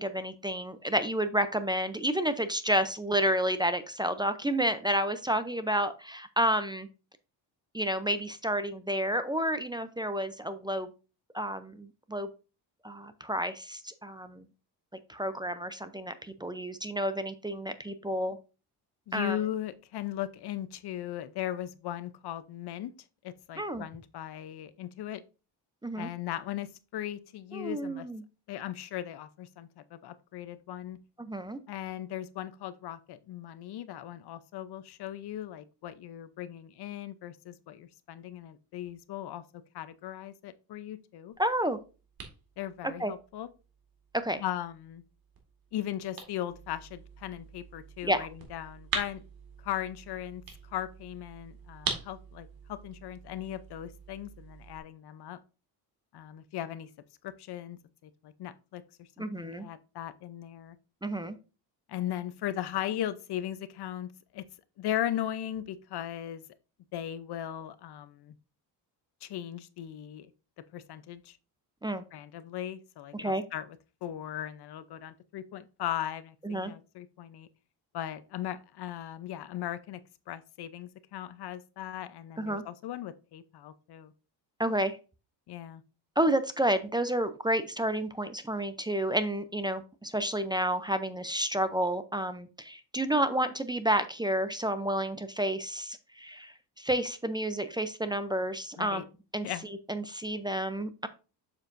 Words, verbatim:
of anything that you would recommend, even if it's just literally that Excel document that I was talking about. Um, you know, maybe starting there, or you know, if there was a low, um, low uh, priced um, like program or something that people use. Do you know of anything that people? Um, You can look into there was one called Mint. It's, like, hmm, run by Intuit, mm-hmm, and that one is free to use unless mm, they I'm sure they offer some type of upgraded one. mm-hmm, And there's one called Rocket Money. That one also will show you, like, what you're bringing in versus what you're spending, and then these will also categorize it for you too. oh, They're very okay, helpful. okay, Um, Even just the old-fashioned pen and paper too, yeah, writing down rent, car insurance, car payment, um, health like, health insurance, any of those things, and then adding them up. Um, if you have any subscriptions, let's say to, like, Netflix or something, mm-hmm, add that in there. mm-hmm, And then for the high yield savings accounts, it's they're annoying because they will, um, change the the percentage mm, randomly. So, like, it'll okay, start with four, and then it'll go down to three point five, next thing you uh-huh, know, it's three point eight. But Amer um, yeah, American Express savings account has that, and then there's uh-huh, also one with PayPal too. okay. Yeah. Oh, that's good. Those are great starting points for me too. And, you know, especially now having this struggle, um, do not want to be back here, so I'm willing to face face the music, face the numbers, um, Right. and Yeah. see and see them.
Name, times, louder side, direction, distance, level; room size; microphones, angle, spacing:
voice 1, 0.0-6.9 7.7-10.9 11.3-12.3 12.8-14.4 15.1-18.4 19.1-19.4 23.6-23.9 25.8-26.1 27.5-28.2 31.2-31.6 41.4-41.8 43.0-43.1 44.2-44.4 48.0-48.3 59.2-59.7 61.0-61.4 71.8-72.0 73.1-73.4 76.4-76.7 82.4-82.6 84.6-85.0 86.2-99.0 99.3-99.5 99.9-101.1, right 1 dB, 10° right, 0.5 m, -30 dB
voice 2, 19.1-22.9 23.2-25.2 26.0-26.7 26.9-28.1 28.5-31.0 31.7-39.4 39.7-41.4 42.6-43.5 44.4-45.0 45.7-49.2 49.6-50.4 50.7-55.4 56.1-56.9 57.2-57.8 58.2-60.8 61.9-64.4 64.8-66.4 66.9-68.3 69.2-70.3 70.7-71.4 72.1-77.5 77.9-80.0 80.3-84.1 85.5-85.8 98.8-99.1 99.4-99.6, left 12 dB, 65° left, 0.7 m, -38 dB
sound 1, 41.3-54.8, right 5 dB, 55° right, 2.1 m, -43 dB
7.1 x 6.9 x 2.6 m
cardioid pair, 95°, 43 cm